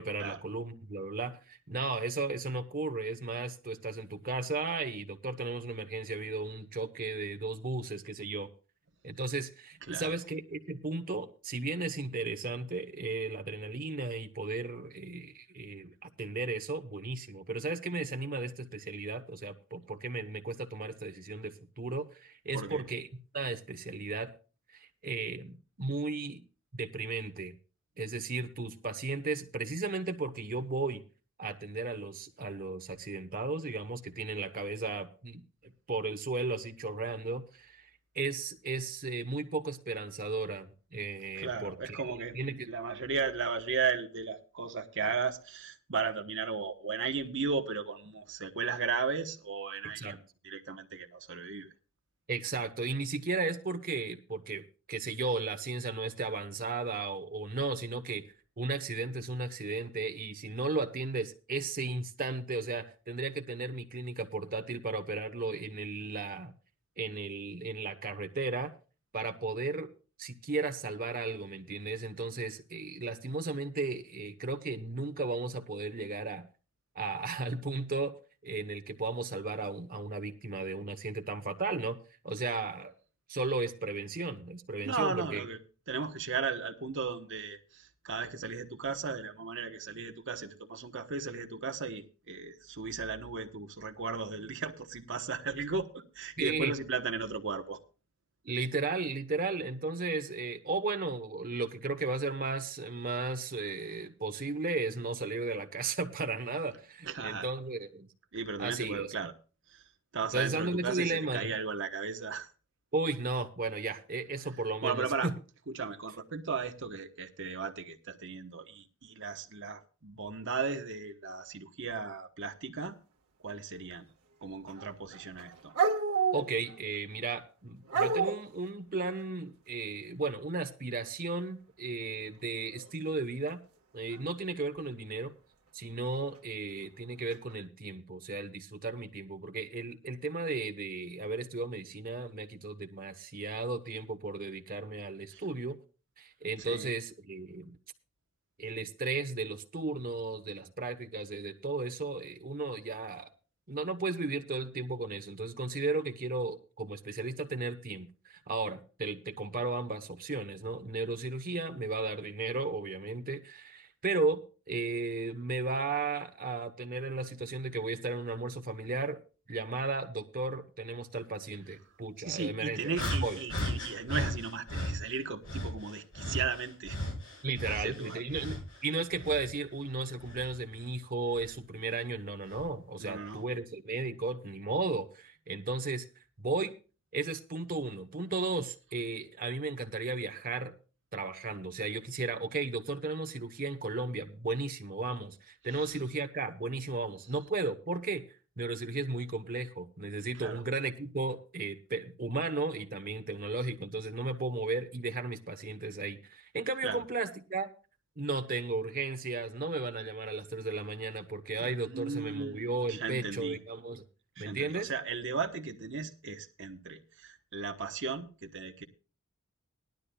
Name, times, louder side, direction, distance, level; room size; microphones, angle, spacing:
voice 1, 0.0-8.5 9.0-15.9 16.2-24.3 24.7-26.4 26.7-27.5 28.0-31.0 31.4-37.9 38.1-42.0 42.3-42.7 49.9-50.2 52.3-58.2 58.6-66.5 67.0-68.7 69.1-69.9 70.2-76.5 76.9-78.2 78.4-82.9 83.3-85.4 96.4-96.7 98.4-108.1 108.6-109.1 110.3-111.5 112.9-115.3 126.3-133.6 133.9-135.3 135.7-145.8 146.2-147.8 148.6-153.3 153.7-164.4 164.7-169.2 169.5-172.9 173.2-173.4 177.4-186.7 187.1-190.7 191.1-198.2 198.6-207.7 208.2-214.0 214.4-214.9, right 3 dB, 40° right, 1.0 m, -35 dB
voice 2, 22.5-22.8 41.4-50.2 50.4-51.7 84.8-85.6 85.9-97.8 107.0-107.5 108.3-109.3 109.7-109.8 110.1-112.5 114.8-115.3 115.7-122.9 123.4-124.0 124.4-125.7 145.3-145.4 146.6-146.9 172.2-177.0 177.7-178.2 183.0-183.4 195.7-196.0 200.3-200.6 206.8-207.0 211.6-213.6 214.4-218.8, right 5 dB, 60° right, 1.1 m, -36 dB
sound 1, 124.4-124.9 125.1-126.9 127.9-128.5 132.6-132.9 134.1-134.2 136.4-136.5 137.3-137.5, right 5 dB, 85° right, 1.5 m, -30 dB
sound 2, 172.9-175.0 175.4-178.8 179.1-180.6 181.4-181.5 182.5-182.6, equal, 70° left, 7.2 m, -36 dB
18.5 x 12.0 x 2.3 m
head